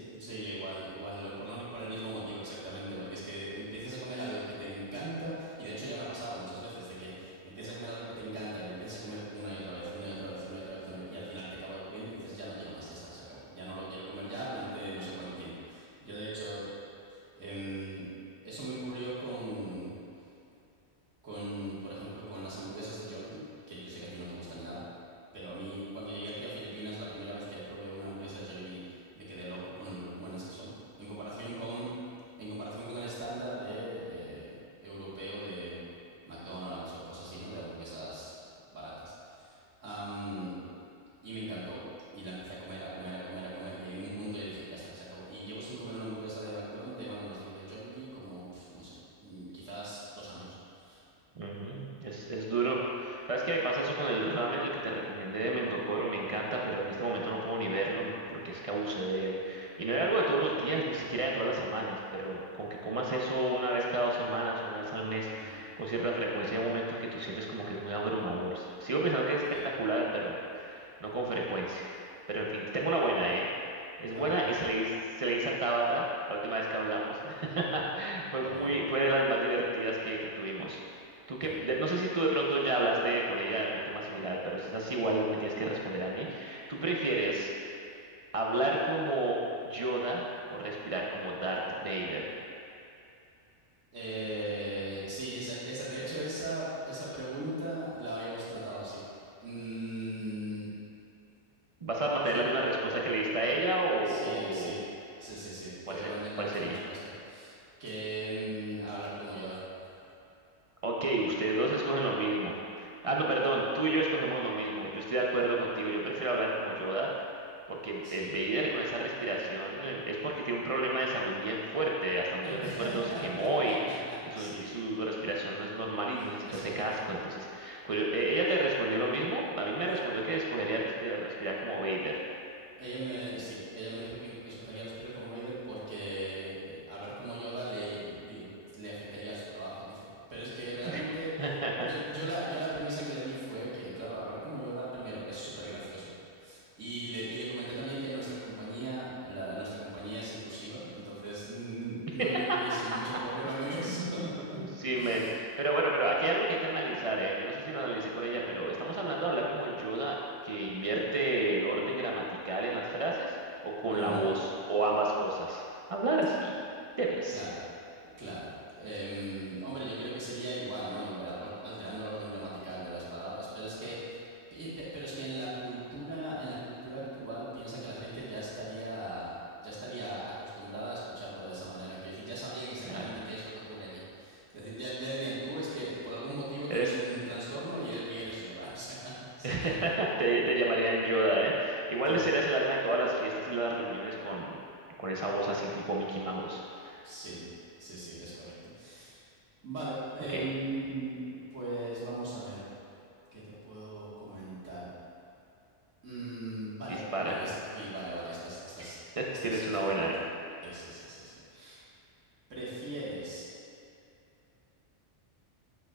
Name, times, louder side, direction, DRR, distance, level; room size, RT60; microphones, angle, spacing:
voice 1, 0.0-16.7 17.1-18.1 18.4-19.9 21.2-24.8 25.3-28.8 29.2-31.9 32.4-35.8 36.3-38.3 38.7-40.6 41.2-41.8 42.1-50.6 50.8-51.0 65.3-65.6 69.5-69.6 74.1-74.5 78.4-78.7 81.4-81.6 93.9-99.1 99.4-100.7 102.1-102.4 104.1-104.8 105.2-107.5 107.8-109.9 118.0-118.3 122.4-124.6 126.4-126.8 132.8-141.3 141.9-146.1 146.4-154.6 155.0-155.3 163.9-164.3 167.3-167.6 168.2-174.2 174.5-189.0 189.4-189.9 192.1-192.2 197.0-197.5 197.8-199.2 199.6-202.6 203.3-204.9 206.0-209.0 209.3-210.1 210.6-211.8 212.5-213.5, right 1 dB, 85° right, -8 dB, 1.9 m, -39 dB
voice 2, 51.4-69.4 69.8-71.9 72.3-73.5 74.0-80.8 81.3-87.5 88.3-89.4 89.6-92.3 101.8-104.8 105.9-106.1 106.4-106.8 110.8-117.1 117.7-123.8 124.3-132.3 140.8-141.0 141.4-141.9 142.1-142.3 152.5-152.6 153.7-154.3 154.5-160.2 160.4-165.6 165.9-166.5 167.0-167.4 182.9-183.2 186.7-186.9 189.4-194.6 195.0-197.0 200.3-200.5 207.1-207.4 208.8-210.1, right 2 dB, 40° right, -2 dB, 0.5 m, -31 dB
7.8 x 6.2 x 2.3 m, 2.7 s
omnidirectional pair, 1.2 m